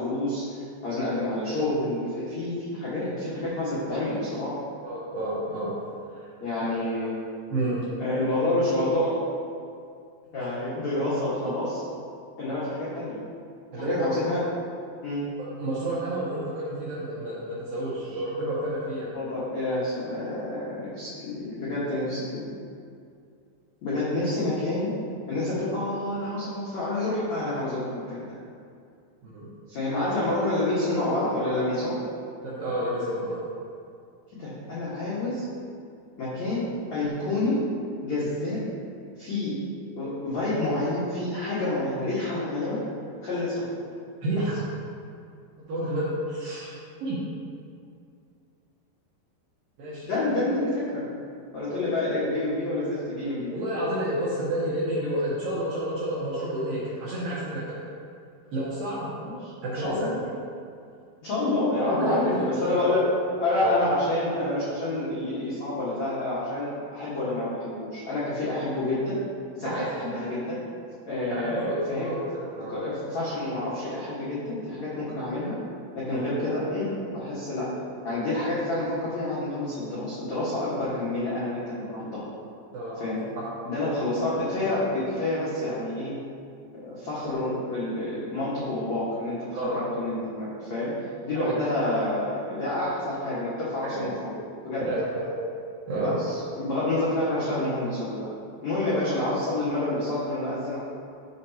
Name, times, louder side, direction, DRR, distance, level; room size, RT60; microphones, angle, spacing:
voice 1, 0.0-4.6 6.4-7.2 8.0-9.2 10.3-11.9 12.4-13.2 13.7-14.4 15.0-15.2 19.1-22.5 23.8-24.9 25.3-28.3 29.7-32.0 34.4-35.5 36.2-37.6 38.0-38.6 39.2-39.6 40.0-42.8 43.2-43.7 44.3-44.4 50.0-51.0 51.5-53.5 59.2-59.5 59.8-60.2 61.2-63.0 63.4-69.2 69.6-70.6 71.1-72.1 72.7-75.6 75.9-77.7 78.0-82.2 83.0-83.2 83.7-86.2 86.7-90.9 91.2-94.3 94.6-94.9 95.9-98.3 98.6-100.8, left 2 dB, 70° left, -11 dB, 1.6 m, -28 dB
voice 2, 4.8-5.7 6.0-6.3 6.6-7.1 7.5-7.8 13.7-14.1 15.4-19.1 29.2-29.5 32.4-33.4 44.2-44.6 45.7-46.7 47.0-47.2 49.8-50.1 53.5-57.8 58.5-59.1 59.6-60.1 61.8-62.9 63.6-63.7 69.6-69.9 71.3-72.3 72.5-72.7 76.0-76.3 82.7-83.0 83.3-83.5 89.6-89.8 91.3-91.7 93.8-94.2 94.8-95.3 95.9-96.3 98.9-99.0, right 1 dB, 70° right, -8 dB, 2.2 m, -30 dB
11.5 x 5.9 x 2.8 m, 2.4 s
omnidirectional pair, 5.7 m